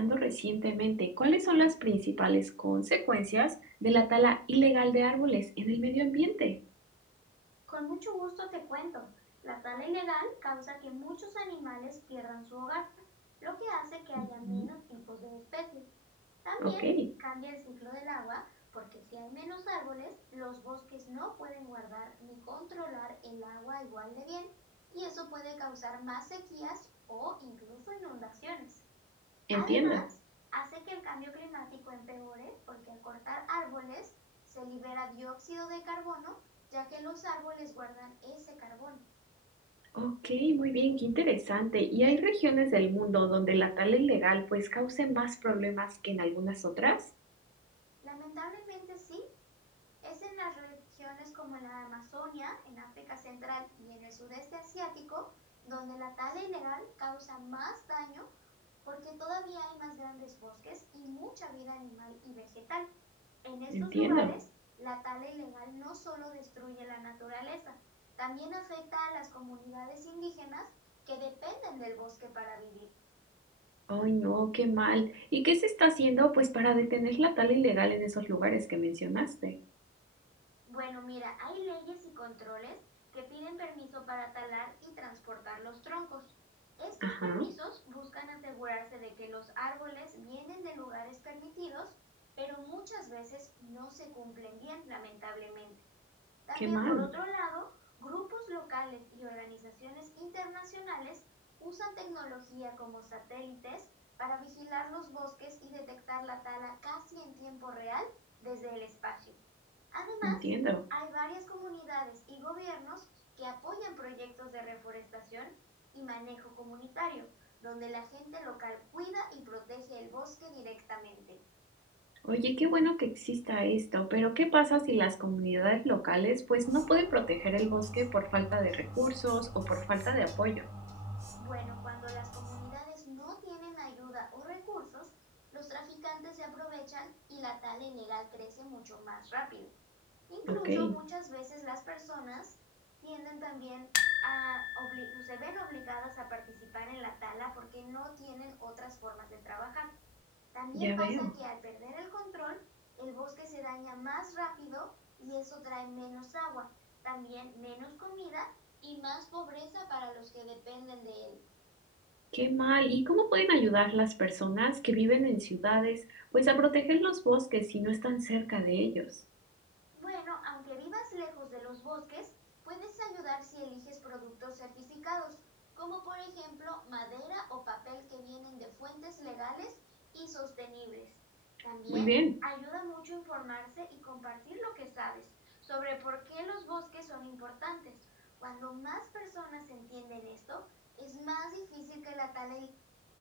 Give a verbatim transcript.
Recientemente, ¿cuáles son las principales consecuencias de la tala ilegal de árboles en el medio ambiente? Con mucho gusto te cuento. La tala ilegal causa que muchos animales pierdan su hogar, lo que hace que haya menos tipos de especies. También okay. cambia el ciclo del agua, porque si hay menos árboles, los bosques no pueden guardar ni controlar el agua igual de bien, y eso puede causar más sequías o incluso inundaciones. Entiendo. Además, hace que el cambio climático empeore porque al cortar árboles se libera dióxido de carbono, ya que los árboles guardan ese carbono. Ok, muy bien, qué interesante. ¿Y hay regiones del mundo donde la tala ilegal pues cause más problemas que en algunas otras? Lamentablemente sí. Es en las regiones como en la Amazonia, en África Central y en el sudeste asiático donde la tala ilegal causa más daño porque todavía hay más grandes bosques y mucha vida animal y vegetal. En estos Entiendo. lugares, la tala ilegal no solo destruye la naturaleza, también afecta a las comunidades indígenas que dependen del bosque para vivir. Ay, no, qué mal. ¿Y qué se está haciendo pues para detener la tala ilegal en esos lugares que mencionaste? Bueno, mira, hay leyes y controles que piden permiso para talar y transportar los troncos. Estos Ajá. permisos buscan asegurarse de que los árboles vienen de lugares permitidos, pero muchas veces no se cumplen bien, lamentablemente. También, por otro lado, grupos locales y organizaciones internacionales usan tecnología como satélites para vigilar los bosques y detectar la tala casi en tiempo real desde el espacio. Además, Entiendo. hay varias comunidades y gobiernos que apoyan proyectos de reforestación y manejo comunitario, donde la gente local cuida y protege el bosque directamente. Oye, qué bueno que exista esto, pero ¿qué pasa si las comunidades locales pues no pueden proteger el bosque por falta de recursos o por falta de apoyo? Bueno, cuando las comunidades no tienen ayuda o recursos, los traficantes se aprovechan y la tala ilegal crece mucho más rápido. Incluso okay. muchas veces las personas tienden también a se ven obligadas a participar en la tala porque no tienen otras formas de trabajar. También ya pasa veo. que al perder el control, el bosque se daña más rápido y eso trae menos agua, también menos comida y más pobreza para los que dependen de él. Qué mal. ¿Y cómo pueden ayudar las personas que viven en ciudades pues a proteger los bosques si no están cerca de ellos? Bueno, aunque vivas lejos de los bosques, puedes ayudar si eliges productos certificados, como por ejemplo madera o papel que vienen de fuentes legales y sostenibles. También ayuda mucho informarse y compartir lo que sabes sobre por qué los bosques son importantes. Cuando más personas entienden esto, es más difícil que la tala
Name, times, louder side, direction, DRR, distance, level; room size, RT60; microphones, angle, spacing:
voice 1, 0.0-3.5 3.8-6.5 14.5-14.7 16.8-17.0 29.5-30.0 39.9-47.0 63.7-64.3 73.9-79.5 87.0-87.4 96.6-97.0 110.2-110.8 122.3-130.6 140.5-140.9 150.7-151.3 162.3-169.1 181.9-182.3, right 2 dB, 85° right, 9 dB, 0.7 m, -29 dB
voice 2, 7.7-9.1 9.4-12.8 13.4-15.8 16.4-16.9 17.2-18.4 18.7-24.5 24.9-28.7 29.5-30.0 30.5-34.1 34.5-36.3 36.7-39.0 48.0-49.2 50.0-55.2 55.6-58.2 58.8-62.8 63.4-64.4 64.8-67.7 68.2-70.7 71.1-72.9 80.7-82.8 83.1-86.2 86.8-91.9 92.4-95.7 96.5-101.2 101.6-103.8 104.2-108.1 108.4-109.3 109.9-110.4 110.9-113.0 113.4-115.5 115.9-117.3 117.6-121.4 131.4-135.1 135.5-139.7 140.3-142.5 143.0-143.9 144.2-149.9 150.5-152.6 153.0-154.9 155.2-156.7 157.0-158.5 158.8-161.4 169.9-172.3 172.6-175.3 175.8-179.8 180.1-181.1 181.6-182.1 182.4-190.6 191.0-192.7, right 1 dB, 65° right, -1 dB, 2.2 m, -43 dB
sound 1, 126.6-132.8, equal, 15° right, 0.7 m, -45 dB
sound 2, 143.9-147.0 147.3-147.5 147.7-147.8 149.1-149.6 150.1-150.2, left 13 dB, 55° left, 0.3 m, -36 dB
4.7 x 3.4 x 3.2 m, 0.33 s
head